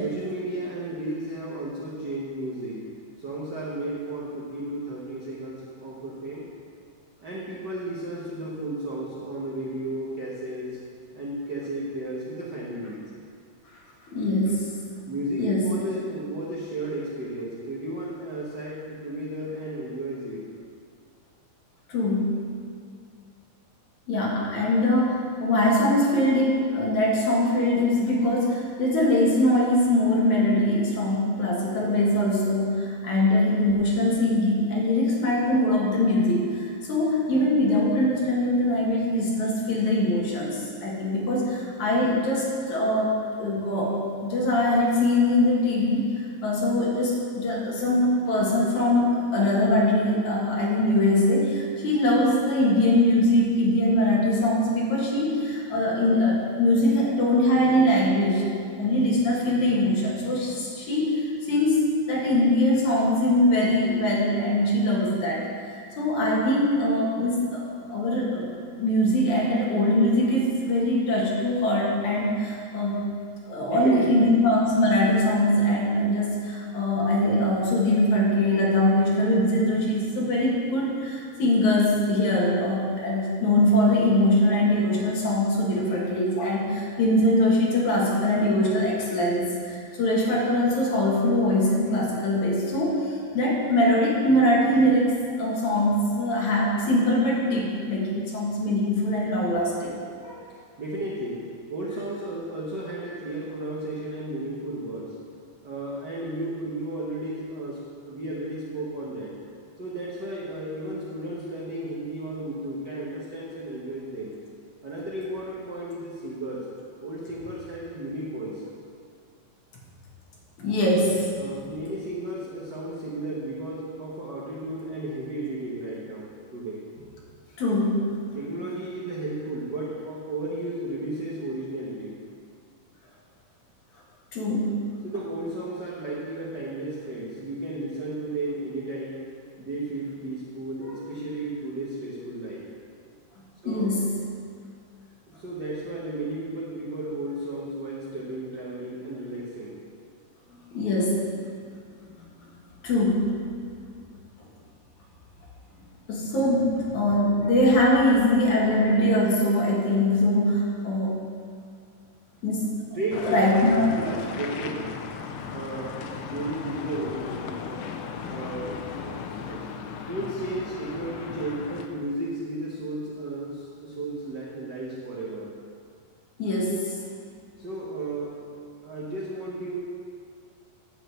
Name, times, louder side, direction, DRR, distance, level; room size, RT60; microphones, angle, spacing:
voice 1, 0.0-2.8 3.2-6.5 7.2-10.8 11.1-13.0 15.1-20.4 73.6-74.3 100.8-101.4 101.7-105.1 105.6-107.8 108.0-109.3 109.8-114.3 114.8-116.7 117.0-118.6 121.4-126.8 128.3-132.2 135.0-139.2 139.6-142.7 143.6-143.9 145.3-149.8 162.9-163.4 163.7-164.9 165.4-168.0 168.2-169.7 170.0-175.5 177.6-178.5 178.8-179.8, right 1 dB, 65° right, -6 dB, 1.0 m, -33 dB
voice 2, 14.1-14.7 15.4-15.6 21.9-22.5 24.1-61.8 62.1-68.4 68.8-73.0 73.5-95.1 95.4-100.4 120.6-121.3 127.6-128.1 134.3-134.9 140.8-140.9 143.6-144.2 150.7-151.4 152.2-152.3 152.8-153.3 156.1-161.2 162.4-162.7 163.2-163.9 176.4-176.8, left 1 dB, 65° left, -4 dB, 3.0 m, -22 dB
sound 1, 163.1-171.9, left 7 dB, 85° left, 1.6 m, -36 dB
10.5 x 5.1 x 7.7 m, 2.2 s
omnidirectional pair, 3.8 m